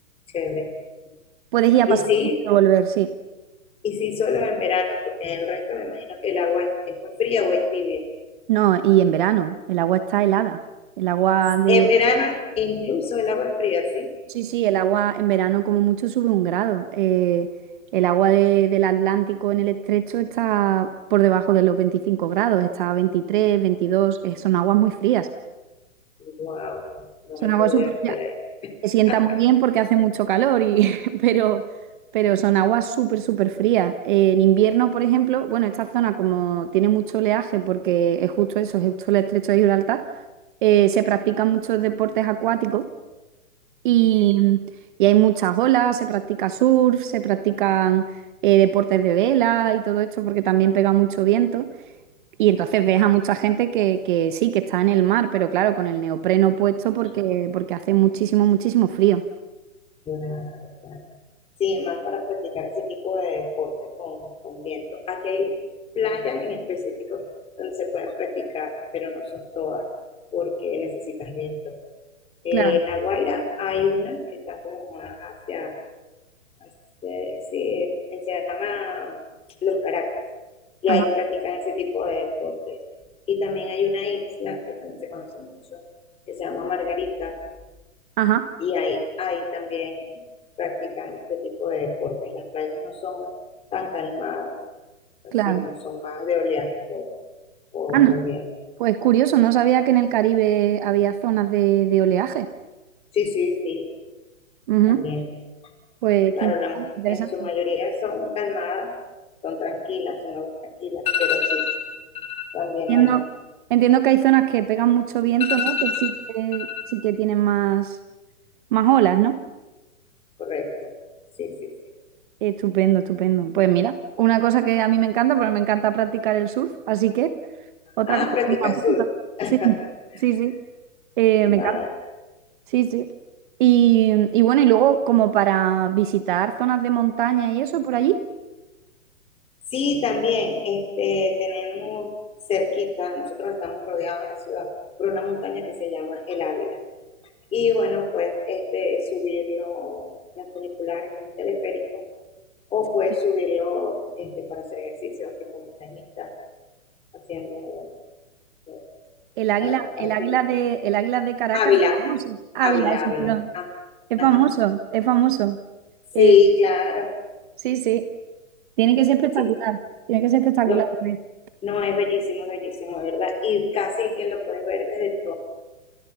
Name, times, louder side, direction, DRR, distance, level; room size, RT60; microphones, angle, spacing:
voice 1, 0.3-0.7 1.9-2.4 3.8-8.0 11.7-14.1 26.2-26.9 27.3-28.3 28.6-28.7 29.1-29.2 60.1-61.0 61.6-65.5 65.9-67.2 67.6-69.9 70.3-71.8 72.4-75.7 76.6-76.7 77.0-79.2 79.6-80.2 80.8-82.8 83.3-85.8 86.3-87.4 88.6-90.2 90.6-93.3 93.7-94.6 95.2-97.1 97.7-98.4 103.1-103.9 104.9-105.2 106.3-106.8 107.1-108.9 109.4-110.5 110.8-111.9 112.1-113.2 115.4-116.2 116.5-116.9 120.4-120.9 121.4-121.7 128.1-129.0 129.4-129.7 131.4-131.9 139.7-142.1 142.5-144.7 145.0-146.8 147.5-150.1 150.4-152.0 152.7-156.3 157.3-157.9 158.7-158.8 159.6-160.4 161.5-162.0 162.6-163.7 164.2-164.4 166.2-167.2 169.4-169.5 170.7-170.9 171.6-175.3, left 5 dB, 15° left, 5 dB, 3.7 m, -26 dB
voice 2, 1.5-2.0 2.5-3.1 8.5-10.6 11.0-11.9 14.3-17.5 17.9-25.3 27.4-28.2 28.8-31.7 32.1-40.1 40.6-42.9 43.8-44.6 45.0-48.1 48.4-51.7 52.4-59.3 72.5-72.8 80.9-81.0 88.2-88.5 95.3-95.7 97.9-98.2 98.8-102.5 104.7-105.1 106.0-107.3 112.9-113.3 113.7-118.0 118.7-119.4 122.4-127.4 128.0-129.0 129.5-129.8 130.2-130.6 131.2-131.8 132.7-133.1 133.6-138.2 159.4-161.8 162.1-163.5 164.1-165.6 166.1-166.3 167.6-168.1 168.8-169.8 170.1-171.2, right 12 dB, 40° right, 10 dB, 1.3 m, -20 dB
30.0 x 27.0 x 5.8 m, 1.1 s
hypercardioid pair, 150°, 40 cm